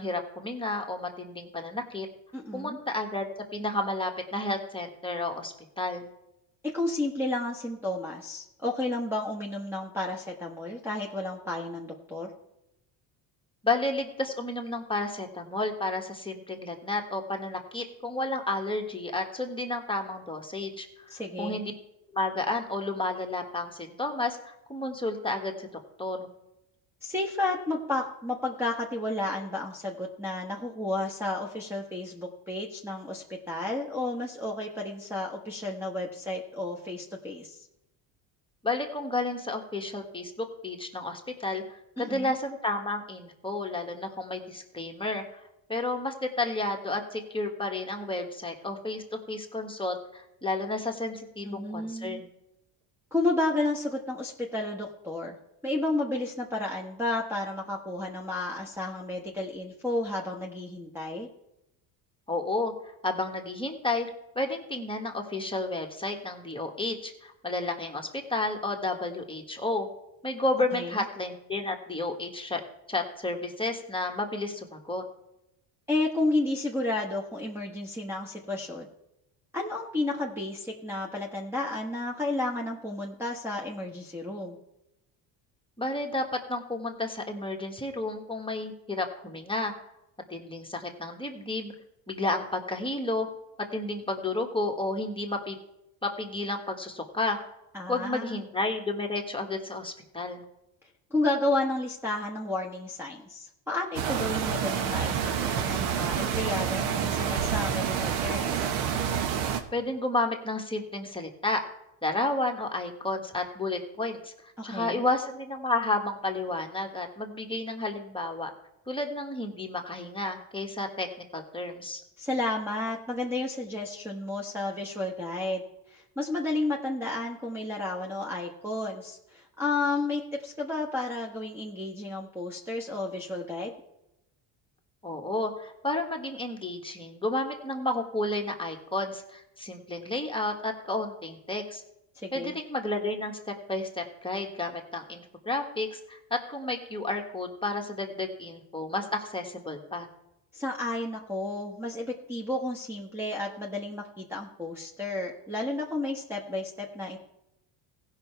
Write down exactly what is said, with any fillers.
hirap huminga o matinding pananakit, Mm. pumunta agad sa pinakamalapit na health center o ospital. Eh kung simple lang ang sintomas, okay lang bang uminom ng paracetamol kahit walang payo ng doktor? Bale ligtas uminom ng paracetamol para sa simpleng lagnat o pananakit kung walang allergy at sundin ang tamang dosage. Kung Sige. hindi magaan o lumalala pa ang sintomas, kumonsulta agad sa doktor. Safe at magpa mapagkakatiwalaan ba ang sagot na nakukuha sa official Facebook page ng ospital o mas okay pa rin sa official na website o face-to-face? Bale kung galing sa official Facebook page ng ospital, Mm. kadalasan tama ang info, lalo na kung may disclaimer. Pero mas detalyado at secure pa rin ang website o face-to-face consult, lalo na sa sensitibong concern. Hmm. Kung mabagal ang sagot ng ospital o doktor, may ibang mabilis na paraan ba para makakuha ng maaasahang medical info habang naghihintay? Oo, habang naghihintay, pwedeng tingnan ng official website ng D O H, malalaking ospital o W H O. May government Okay. hotline din at D O H chat chat services na mabilis sumagot. Eh kung hindi sigurado kung emergency na ang sitwasyon, ano ang pinaka-basic na palatandaan na kailangan ng pumunta sa emergency room? Bale, dapat nang pumunta sa emergency room kung may hirap huminga, matinding sakit ng dibdib, biglaang pagkahilo, matinding pagdurugo o hindi mapig mapigilang pagsusuka. Huwag Ah, maghintay, dumiretso agad sa ospital. kung gagawa ng listahan ng warning signs, paano ito gawing madaling maintindihan ng mga empleyado na sanay sa medical terms? Pwedeng gumamit ng simpleng salita, larawan o icons at bullet points. Tsaka Okay. iwasan din ng mahahabang paliwanag at magbigay ng halimbawa tulad ng hindi makahinga kaysa technical terms. Salamat. Maganda yung suggestion mo sa visual guide. Mas madaling matandaan kung may larawan o icons. Um, may tips ka ba para gawing engaging ang posters o visual guide? Oo, para maging engaging, gumamit ng makukulay na icons, simpleng layout at kaunting text. Pwede Sige. rin maglagay ng step-by-step guide gamit ng infographics at kung may Q R code para sa dagdag info, mas accessible pa. Sang-ayon ako. Mas epektibo kung simple at madaling makita ang poster, lalo na kung may step-by-step na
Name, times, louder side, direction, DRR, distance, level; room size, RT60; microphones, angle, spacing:
voice 1, 0.0-2.1 2.5-6.0 13.6-21.7 22.1-25.7 26.0-26.3 38.6-45.4 45.7-52.3 62.3-62.7 63.0-64.1 64.3-69.9 70.2-72.6 72.9-75.0 85.8-89.7 90.3-91.7 92.1-93.3 93.7-95.6 96.0-97.4 97.9-100.4 109.7-111.6 112.0-118.5 118.9-121.1 121.3-122.0 135.0-141.8 142.3-150.1, left 2 dB, 10° left, 2 dB, 1.4 m, -31 dB
voice 2, 2.3-2.8 6.6-12.3 21.1-21.6 27.0-37.6 42.0-42.3 51.4-52.2 53.1-55.4 55.6-61.3 70.7-71.0 75.9-78.9 79.5-84.6 97.7-98.4 101.1-108.7 114.6-115.1 122.2-125.6 125.9-133.7 142.1-142.5 150.5-157.2, left 2 dB, 5° right, -4 dB, 1.1 m, -32 dB
sound 1, 104.0-109.6, right 8 dB, 85° right, 1.1 m, -28 dB
15.5 x 5.8 x 4.5 m, 0.88 s
supercardioid pair, 95°, 49 cm